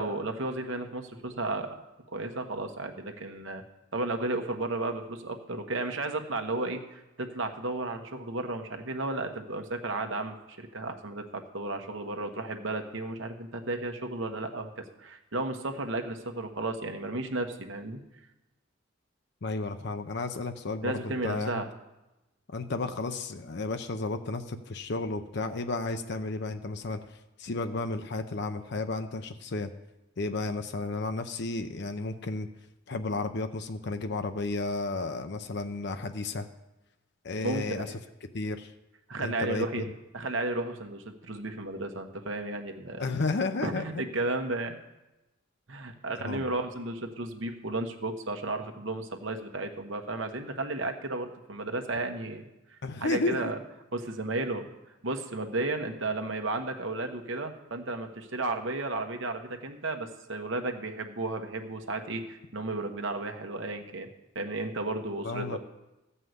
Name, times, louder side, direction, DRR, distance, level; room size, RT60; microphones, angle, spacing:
voice 1, 0.0-1.7 2.1-3.6 3.9-18.0 20.8-21.7 37.4-37.9 39.1-39.9 40.1-43.1 43.6-44.8 45.7-52.4 52.7-53.6 53.9-54.6 55.0-64.1 64.3-65.6, right 2 dB, 70° right, 5 dB, 1.1 m, -33 dB
voice 2, 19.4-21.6 22.5-29.7 30.2-32.5 32.9-36.5 37.2-37.9 38.3-38.7 39.2-39.8 43.0-43.8 46.2-46.5 52.8-53.5 65.2-65.6, left 3 dB, 60° left, 7 dB, 0.6 m, -33 dB
13.5 x 5.5 x 8.0 m, 0.99 s
head